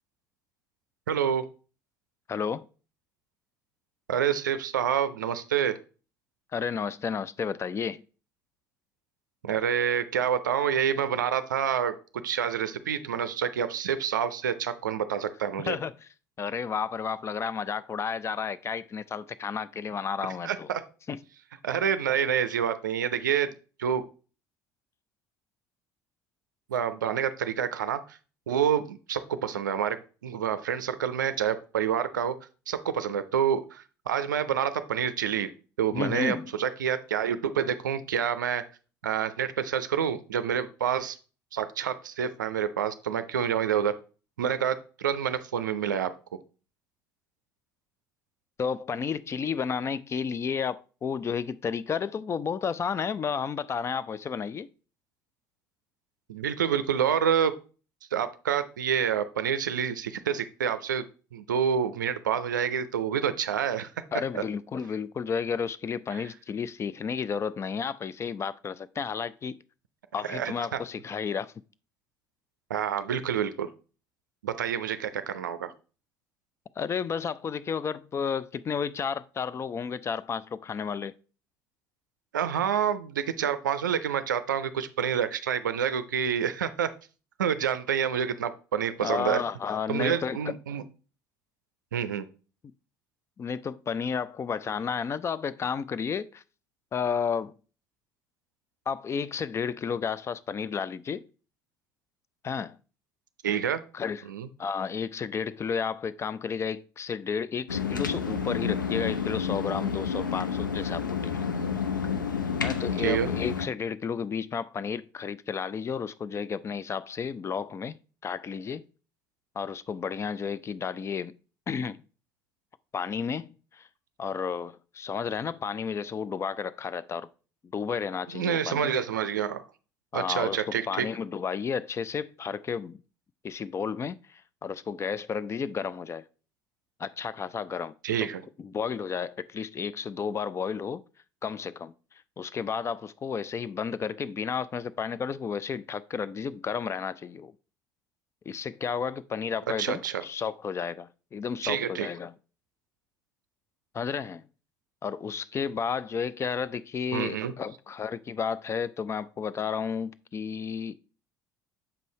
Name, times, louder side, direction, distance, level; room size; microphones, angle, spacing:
voice 1, 1.1-1.4 4.1-5.8 9.4-11.9 12.2-15.8 20.4-20.8 21.6-23.5 23.8-24.0 26.7-28.0 28.5-32.3 32.7-35.5 35.8-38.6 39.0-41.2 41.5-43.9 44.4-46.1 56.3-57.5 58.1-61.0 61.3-63.9 66.1-66.2 70.3-70.5 72.7-73.7 74.4-75.7 82.3-86.9 87.4-89.4 89.9-90.8 91.9-92.3 103.4-103.8 104.3-104.5 113.0-113.3 128.3-129.6 130.1-131.1 138.0-138.4 149.8-150.1 151.6-152.1 157.1-157.5, right 8 dB, 75° right, 0.4 m, -28 dB
voice 2, 2.3-2.7 6.5-8.0 15.6-16.1 16.4-20.7 21.1-21.2 35.9-36.5 48.6-54.7 64.1-69.6 70.1-71.5 76.8-81.1 89.0-90.5 93.4-96.4 96.9-97.5 98.9-101.3 102.4-102.8 103.9-104.3 104.6-111.5 112.6-118.8 119.6-121.3 121.7-122.0 122.9-123.9 124.2-127.3 127.7-128.9 130.1-133.0 133.4-136.2 137.0-137.9 138.2-138.3 138.6-141.0 141.4-141.9 142.4-147.5 148.5-152.3 153.9-154.4 155.0-160.9, left 6 dB, 25° left, 0.3 m, -32 dB
sound 1, 107.7-113.7, left 6 dB, 85° left, 0.5 m, -30 dB
6.9 x 5.3 x 3.0 m
figure-of-eight pair, 60°, 10 cm